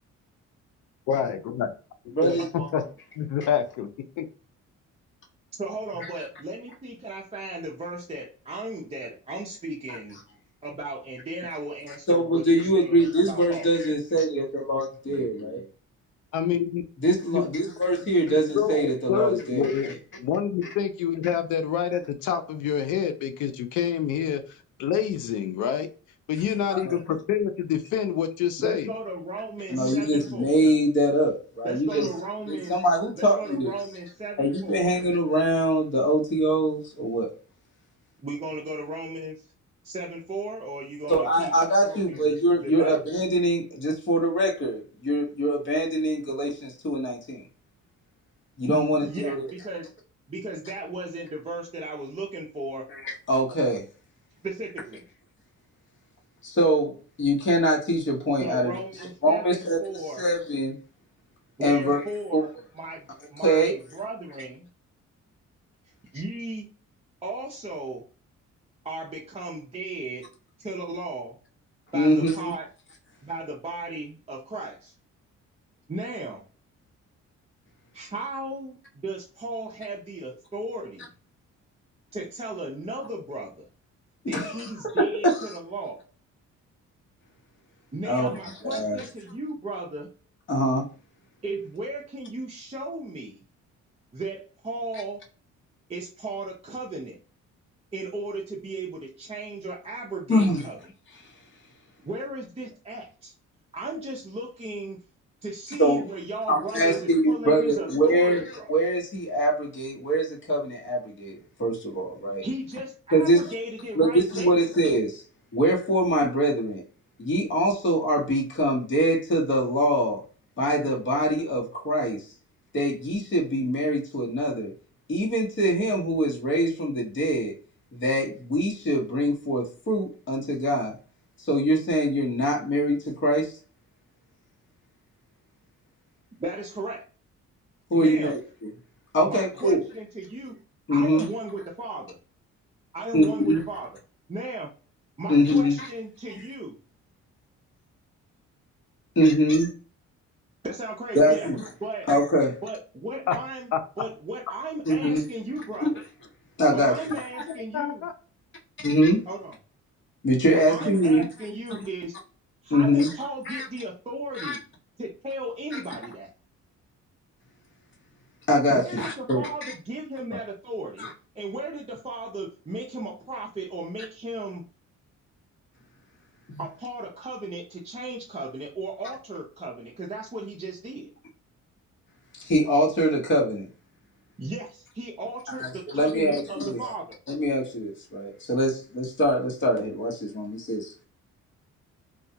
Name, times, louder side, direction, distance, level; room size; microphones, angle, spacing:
voice 1, 1.1-1.7 2.2-2.8 3.2-3.9 4.2-4.3 16.3-17.5 18.5-19.9 20.2-24.4 24.8-25.9 26.3-28.9 153.3-153.4 153.7-153.8 157.7-158.1, left 9 dB, 80° left, 0.5 m, -27 dB
voice 2, 2.6-2.9 5.6-10.2 10.6-13.7 28.6-30.6 31.6-32.8 33.1-34.9 38.2-39.4 39.8-41.5 41.8-42.3 42.6-43.0 48.7-49.9 50.3-52.9 54.4-55.1 58.4-60.2 61.6-64.7 66.1-66.7 67.2-68.0 68.8-70.3 70.6-71.4 71.9-72.7 73.2-74.9 75.9-76.4 77.9-81.1 82.1-83.7 84.3-86.1 87.9-90.2 91.4-93.4 94.1-95.2 95.9-97.2 97.9-100.8 102.0-103.3 103.7-105.0 105.4-108.7 112.4-114.7 136.4-137.1 137.9-138.3 139.3-140.6 140.9-142.2 142.9-143.9 144.3-144.7 145.2-146.8 150.6-151.5 151.8-152.1 152.6-153.7 154.0-156.0 156.7-158.0 159.3-159.6 160.5-162.2 162.6-164.6 165.0-166.3 168.7-171.1 171.3-174.7 176.6-181.1 184.4-187.2, right 2 dB, 20° right, 0.6 m, -35 dB
voice 3, 12.1-15.6 17.0-20.0 26.7-27.0 29.7-32.1 32.5-33.7 34.4-37.3 41.1-47.4 48.6-49.4 52.9-53.8 56.4-56.9 57.2-59.8 60.2-60.8 61.6-62.0 62.3-62.4 63.4-63.7 71.9-72.4 84.3-84.6 85.0-85.5 88.0-88.4 88.6-89.0 90.5-90.8 100.3-100.6 105.8-106.0 106.5-112.4 113.1-113.5 113.9-115.2 115.5-116.8 117.2-120.2 120.6-122.3 122.7-124.7 125.1-127.5 127.9-131.0 131.4-133.5 137.9-138.4 139.1-139.8 140.9-141.3 143.1-143.6 145.3-145.9 149.2-149.7 151.1-151.6 152.1-152.5 154.8-155.2 155.8-155.9 156.6-156.9 158.8-159.2 160.2-161.3 161.7-161.8 162.7-163.1 163.5-163.6 164.4-164.6 165.7-165.8 168.5-169.7 171.0-171.1 176.5-176.6 182.4-183.7 185.5-186.8 187.3-190.9, equal, 40° left, 1.1 m, -23 dB
2.4 x 2.2 x 2.7 m
cardioid pair, 90°, 30 cm